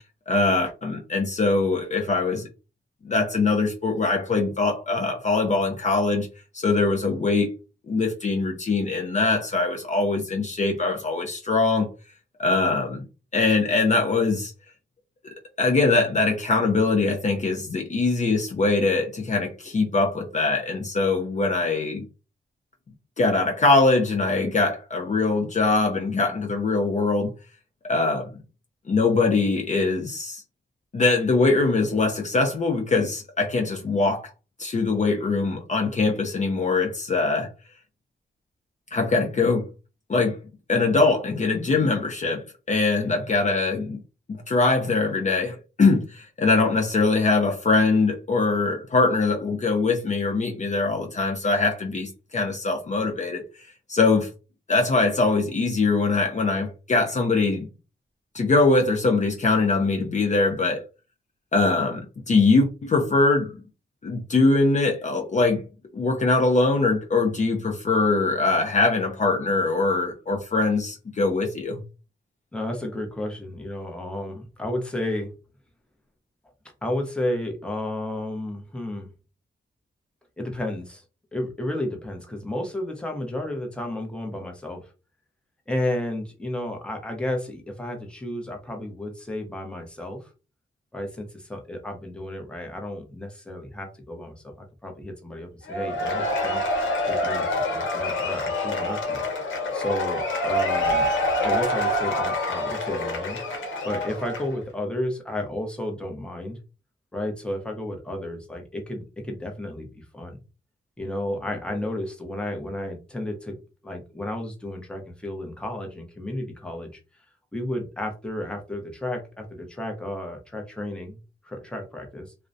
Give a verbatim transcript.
Um, and so if I was that's another sport where I played vo uh, volleyball in college, so there was a weight lifting routine in that, so I was always in shape, I was always strong, um, and and that was again, that that accountability, I think, is the easiest way to to kinda keep up with that, and so when I got out of college and I got a real job and got into the real world, um, nobody is the the weight room is less accessible because I can't just walk to the weight room on campus anymore. It's, uh I've gotta go like an adult and get a gym membership, and I've gotta drive there every day. And I don't necessarily have a friend or partner that will go with me or meet me there all the time, so I have to be kind of self-motivated. So f that's why it's always easier when I when I've got somebody to go with or somebody's counting on me to be there, but, um, do you prefer doing it, uh, like, working out alone, or or do you prefer, uh, having a partner or or friends go with you? No, that's a great question. You know, um, I would say I would say, um, hmm, it depends. It it really depends because most of the time, majority of the time, I'm going by myself. And, you know, I I guess if I had to choose, I probably would say by myself, right? Since it's so I've been doing it, right? I don't necessarily have to go by myself. I could probably hit somebody up and say, "Hey, guys, you know, let's do this," right? But I choose not to. So, um, I guess I would say by I would say alone. But if I go with others, I also don't mind, right? So if I go with others, like it could it could definitely be fun. You know, I I noticed when I when I tended to like when I was doing track and field in college and community college, we would after after the track after the track uh track training tra- track practice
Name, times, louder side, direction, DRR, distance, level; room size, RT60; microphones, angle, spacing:
voice 1, 0.3-2.5 3.0-6.3 6.5-7.5 7.9-11.9 12.4-13.1 13.3-14.5 15.6-22.0 23.2-27.3 27.8-28.3 28.9-30.4 30.9-34.3 34.6-37.5 38.9-39.7 40.1-40.4 40.7-44.0 44.3-53.4 53.9-54.3 54.7-57.7 58.3-60.8 61.5-63.5 64.0-65.6 65.9-71.8, left 3 dB, 40° left, 2 dB, 0.5 m, -22 dB
voice 2, 72.5-75.3 76.8-79.1 80.4-81.0 81.3-84.9 85.7-90.3 90.9-96.6 97.1-99.2 99.7-101.1 101.4-103.4 103.8-106.6 107.1-110.4 111.0-113.6 113.8-117.0 117.5-121.2 121.4-122.3, left 1 dB, 5° left, 2 dB, 0.7 m, -32 dB
Cheering / Applause / Crowd, 95.7-104.6, left 1 dB, 85° left, 0.8 m, -26 dB
2.3 x 2.0 x 2.6 m, 0.32 s
cardioid pair, 80°, 20 cm